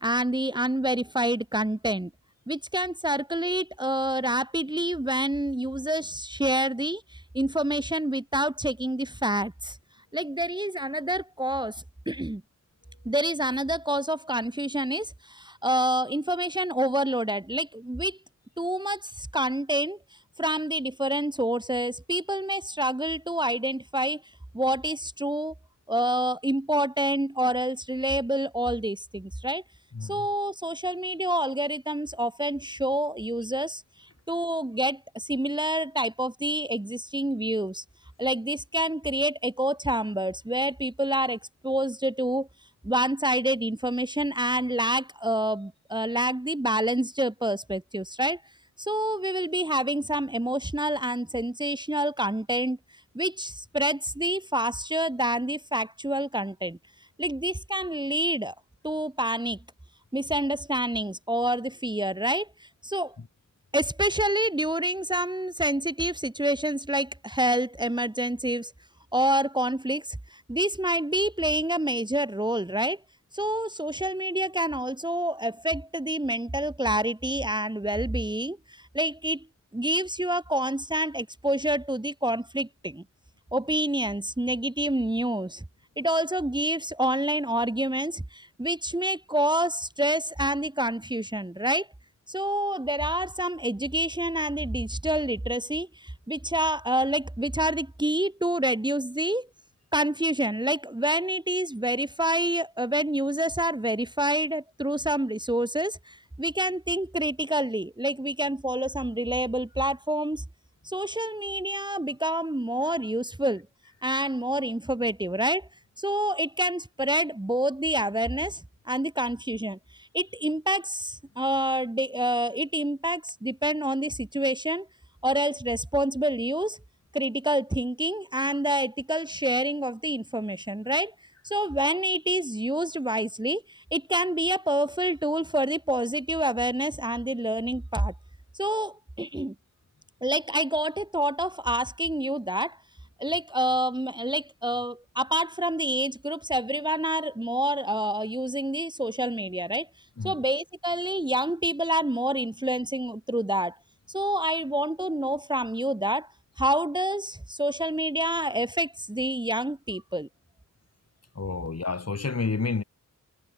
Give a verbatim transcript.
and the unverified content, which can circulate uh, rapidly when users share the information without checking the facts. Like there is another cause there is another cause of confusion is uh, information overloaded. Like with too much content from the different sources, people may struggle to identify what is true, uh, important, or else reliable, all these things, right? So social media algorithms often show users to get similar type of the existing views. Like this can create echo chambers where people are exposed to one-sided information and lack uh, uh, lack the balanced perspectives, right? So we will be having some emotional and sensational content which spreads the faster than the factual content. Like this can lead to panic, misunderstandings, or the fear, right? So especially during some sensitive situations like health emergencies or conflicts, this might be playing a major role, right? So social media can also affect the mental clarity and well-being. Like it gives you a constant exposure to the conflicting opinions, negative news. It also gives online arguments which may cause stress and the confusion, right? So there are some education and the digital literacy which are uh, like which are the key to reduce the confusion. Like when it is verify uh, when users are verified through some resources, we can think critically. Like we can follow some reliable platforms. Social media become more useful and more informative, right? So it can spread both the awareness and the confusion. It impacts uh, de- uh, it impacts depend on the situation, or else responsible use, critical thinking, and the ethical sharing of the information, right? So when it is used wisely, it can be a powerful tool for the positive awareness and the learning path. So like I got a thought of asking you that, like um like uh, apart from the age groups, everyone are more uh, using the social media, right? So basically young people are more influencing through that. So I want to know from you that how does social media affects the young people? Oh yeah, social media. I mean,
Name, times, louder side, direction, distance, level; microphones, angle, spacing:
voice 1, 0.0-2.1 2.5-9.8 10.1-12.4 13.0-18.2 18.6-20.0 20.4-24.2 24.5-25.5 25.9-29.6 30.0-37.8 38.2-41.4 41.6-42.5 42.8-48.4 48.8-52.8 53.1-56.8 57.2-58.5 58.8-59.6 60.1-63.1 63.7-68.7 69.1-73.0 73.3-79.5 79.7-83.0 83.5-85.6 86.0-91.9 92.3-99.5 99.9-110.4 110.8-113.7 114.0-115.7 116.0-124.9 125.2-126.8 127.1-131.1 131.4-138.1 138.6-139.5 140.2-142.8 143.2-149.9 150.2-153.8 154.1-156.3 156.6-160.3, right 1 dB, 15° right, 1.4 m, -27 dB
voice 2, 161.4-162.8, left 4 dB, 50° left, 2.4 m, -29 dB
wide cardioid pair, 70°, 32 cm